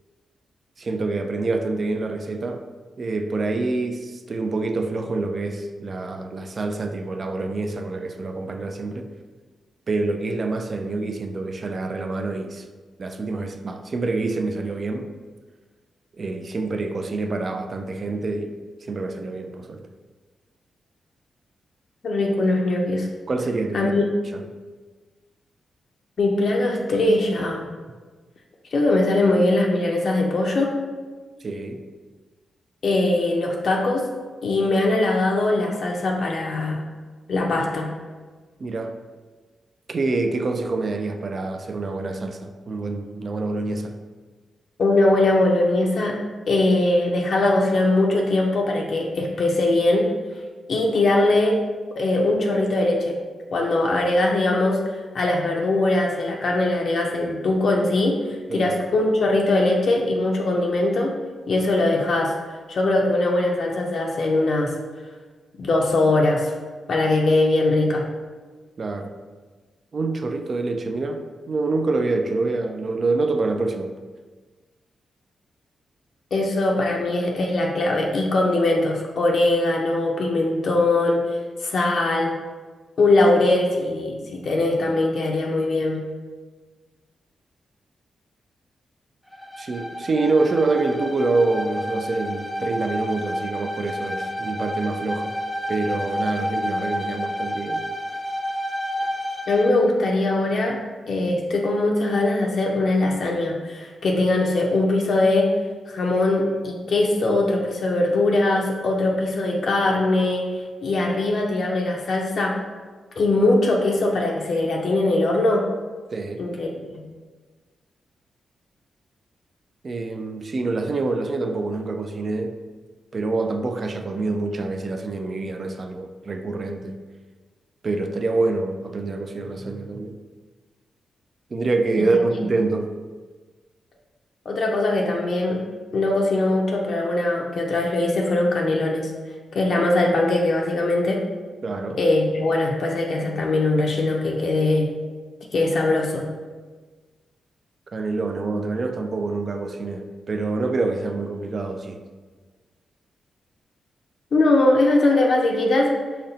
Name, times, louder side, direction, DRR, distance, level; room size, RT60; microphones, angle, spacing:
voice 1, 0.8-2.6 3.0-9.1 9.9-12.7 13.0-15.1 16.1-19.8 23.3-23.9 24.3-24.4 31.4-31.8 38.6-38.9 39.9-44.0 58.5-58.7 68.8-69.2 69.9-74.0 89.6-95.3 95.7-97.8 116.1-116.5 119.8-122.6 123.1-127.0 127.8-130.2 131.5-132.9 141.6-142.0 147.9-152.0, right 3 dB, 45° right, 6 dB, 0.3 m, -26 dB
voice 2, 22.0-23.1 23.7-24.0 26.2-27.6 28.7-30.7 32.8-34.2 34.4-36.8 37.3-37.9 44.8-46.2 46.5-50.1 50.7-51.6 52.0-53.2 53.5-54.8 55.1-61.2 61.5-62.3 62.7-64.7 65.6-66.5 66.9-68.1 76.3-82.3 83.0-86.0 99.5-100.8 101.1-105.5 105.9-112.5 113.2-115.7 116.4-117.0 132.0-132.1 134.5-135.6 135.9-139.1 139.5-141.2 142.0-144.9 145.5-146.3 154.3-155.9, left 2 dB, 60° left, 0 dB, 0.4 m, -21 dB
Bowed string instrument, 89.3-99.8, equal, ahead, 0.6 m, -30 dB
3.9 x 2.0 x 3.9 m, 1.4 s
cardioid pair, 90°, 0 cm